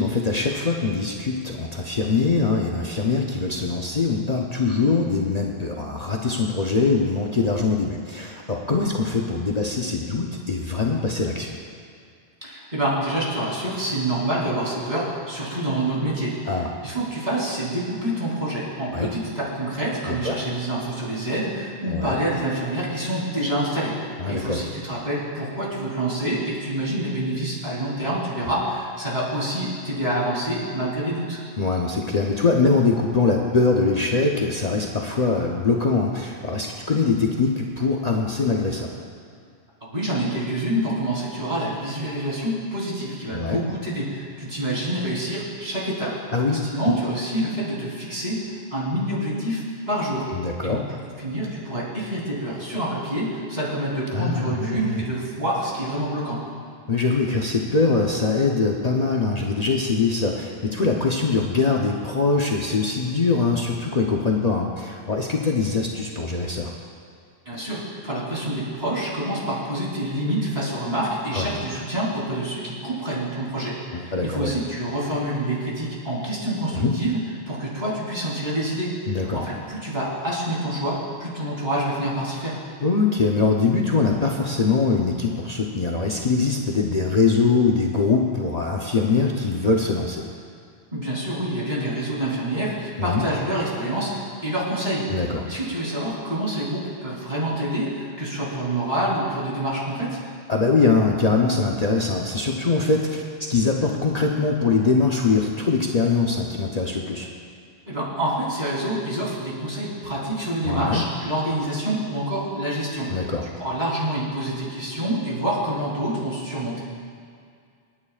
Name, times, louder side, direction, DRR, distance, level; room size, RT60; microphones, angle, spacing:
voice 1, 0.0-11.5 16.5-16.7 18.9-19.1 20.1-20.4 21.9-22.2 24.2-24.6 31.6-38.9 43.3-43.6 46.3-46.6 50.3-50.8 54.1-55.0 56.9-66.7 71.3-71.5 73.9-74.5 76.7-77.0 79.1-79.4 82.8-90.2 93.0-93.2 95.1-95.4 100.5-107.3 110.6-111.0 113.1-113.5, left 4 dB, 40° left, -1 dB, 0.8 m, -22 dB
voice 2, 12.4-31.4 39.9-46.2 46.7-50.3 50.6-50.8 51.2-56.4 67.5-77.2 77.5-82.6 90.9-95.1 95.5-100.2 107.9-116.8, right 1 dB, 40° right, -7 dB, 3.9 m, -27 dB
27.5 x 9.7 x 2.4 m, 2.3 s
omnidirectional pair, 1.1 m